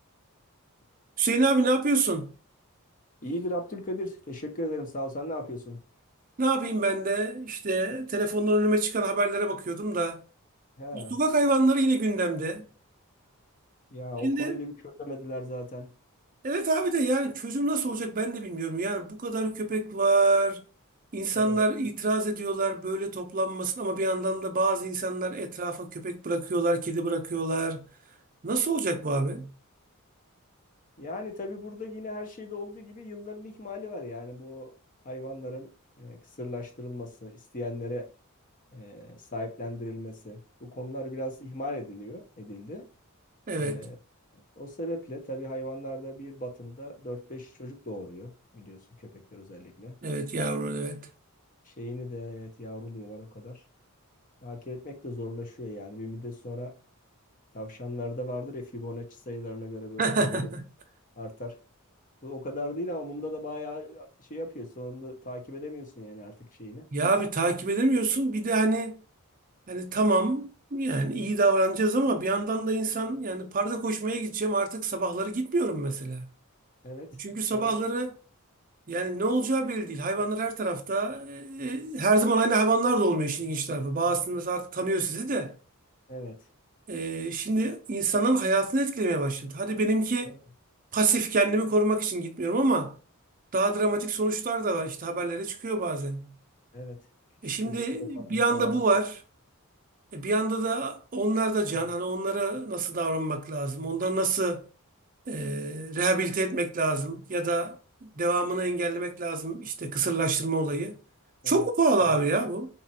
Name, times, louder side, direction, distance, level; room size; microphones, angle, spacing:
voice 1, 1.2-2.3 6.4-10.2 11.1-12.6 14.2-14.6 16.4-20.6 21.1-27.9 28.4-29.5 43.5-43.9 50.0-51.1 60.0-60.6 66.9-69.0 69.7-76.3 77.2-78.1 78.9-85.5 86.9-90.3 90.9-92.9 93.5-96.4 97.4-99.2 100.1-104.6 105.3-107.8 108.0-110.9 111.5-112.7, right 2 dB, 40° right, 0.5 m, -27 dB
voice 2, 3.2-5.8 10.8-11.2 13.9-15.9 21.3-21.6 31.0-34.7 35.0-35.7 36.0-38.1 38.7-42.9 43.6-44.0 44.3-50.0 51.7-53.6 54.4-56.8 57.5-60.5 61.2-61.6 62.2-66.9 76.8-77.2 77.5-77.8 86.1-86.4 90.2-90.4 96.7-97.1 97.4-98.7 101.7-101.9 111.4-111.7, left 1 dB, 35° left, 0.7 m, -38 dB
4.1 x 2.4 x 2.7 m
head